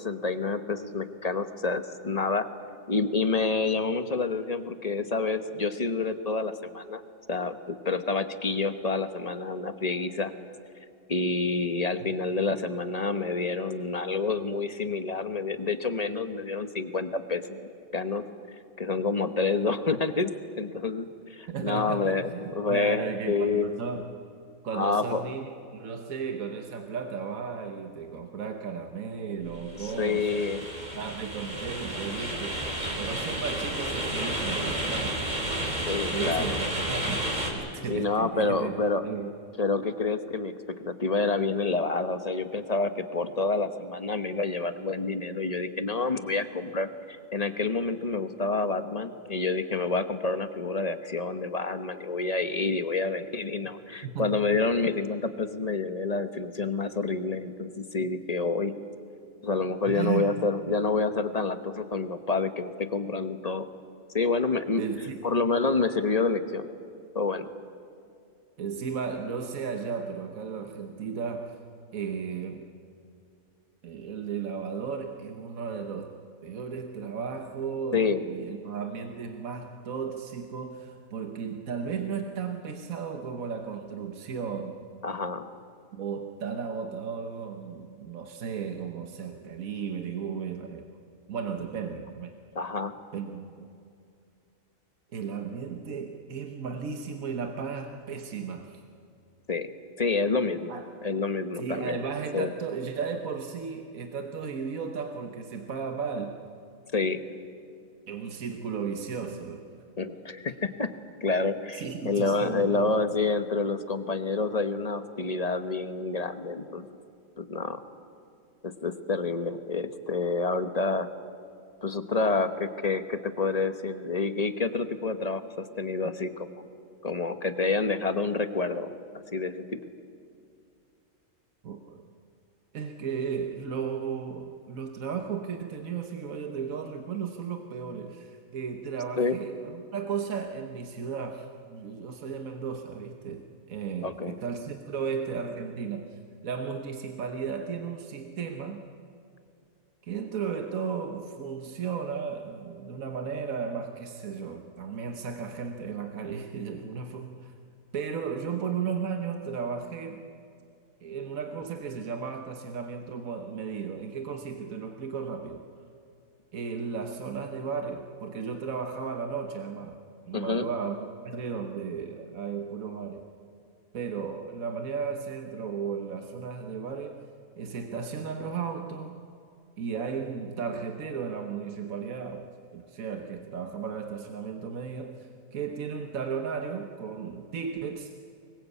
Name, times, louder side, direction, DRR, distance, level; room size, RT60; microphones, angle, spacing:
voice 1, 0.0-2.5 2.9-7.0 7.3-10.3 11.1-18.2 18.8-23.7 24.7-25.2 29.8-30.7 35.9-36.6 37.9-39.1 39.6-40.5 40.8-58.7 59.4-63.7 64.1-64.8 65.2-66.7 67.1-67.5 77.9-78.2 85.0-85.5 92.5-92.9 99.5-99.7 100.0-100.7 101.0-102.0 102.3-102.5 106.9-107.2 110.0-110.9 111.2-116.9 117.4-117.8 118.6-121.1 121.8-125.4 125.8-126.6 127.0-128.9 129.3-129.8 139.2-139.4 144.0-144.3 170.3-170.7, left 3 dB, 30° left, 10 dB, 1.1 m, -28 dB
voice 2, 21.5-22.4 22.7-24.2 24.6-30.6 31.0-35.5 36.1-37.2 37.5-38.7 39.0-39.3 54.0-54.3 59.9-60.4 64.8-65.3 68.6-71.6 71.9-72.7 73.8-76.1 76.4-84.8 85.9-90.9 91.3-92.3 93.1-93.7 95.1-98.8 100.7-100.9 101.6-106.4 108.1-109.7 111.7-112.9 131.6-132.1 132.7-148.8 150.0-157.5 157.9-160.2 161.0-165.6 166.5-170.0 170.3-173.3 173.9-177.2 177.6-179.2 179.8-182.5 182.7-188.1, right 6 dB, 80° right, 5 dB, 1.6 m, -35 dB
sound 1, 29.5-37.5, right 1 dB, 30° right, 3.7 m, -32 dB
24.5 x 21.5 x 8.4 m, 2.5 s
omnidirectional pair, 1.4 m